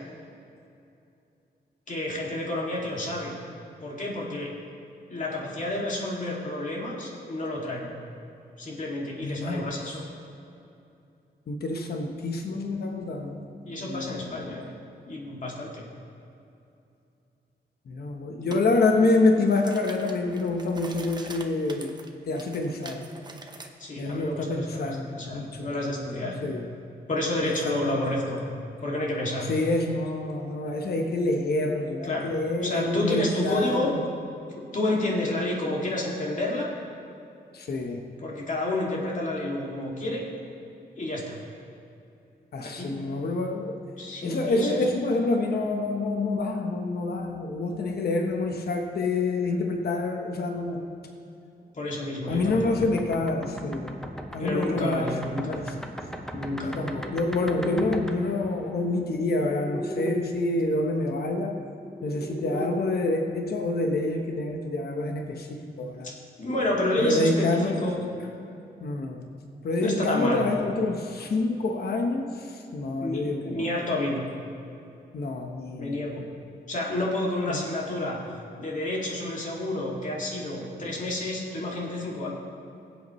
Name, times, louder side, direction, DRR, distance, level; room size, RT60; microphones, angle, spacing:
voice 1, 1.9-3.3 3.8-4.5 5.1-7.9 8.6-10.1 13.7-14.7 15.1-15.8 23.8-26.4 27.1-28.4 28.8-29.5 32.0-32.3 32.6-33.9 34.6-36.7 38.2-40.2 41.0-41.4 42.6-42.9 44.0-44.9 51.7-52.8 54.4-55.6 56.3-56.7 66.0-66.1 66.4-68.1 69.8-70.4 73.0-74.2 75.8-76.2 76.7-78.2 78.6-82.3, left 1 dB, 45° left, -3 dB, 2.5 m, -30 dB
voice 2, 9.2-9.7 11.5-13.4 13.8-14.3 17.9-21.9 22.3-23.1 24.0-25.7 26.4-26.6 27.9-28.0 29.5-33.9 37.5-38.0 42.5-43.8 44.2-50.9 52.3-54.0 54.3-55.1 55.4-55.7 56.6-61.6 62.0-66.1 67.0-68.0 68.8-69.3 69.6-73.7 75.1-76.0 77.5-77.6, left 2 dB, 65° left, 2 dB, 1.1 m, -27 dB
sound 1, 18.5-18.7 19.1-23.7, right 2 dB, 25° right, 0.9 m, -44 dB
sound 2, 52.3-60.2 61.5-62.7, equal, 5° left, 0.8 m, -37 dB
21.5 x 8.1 x 3.2 m, 2.7 s
wide cardioid pair, 120°, 17 cm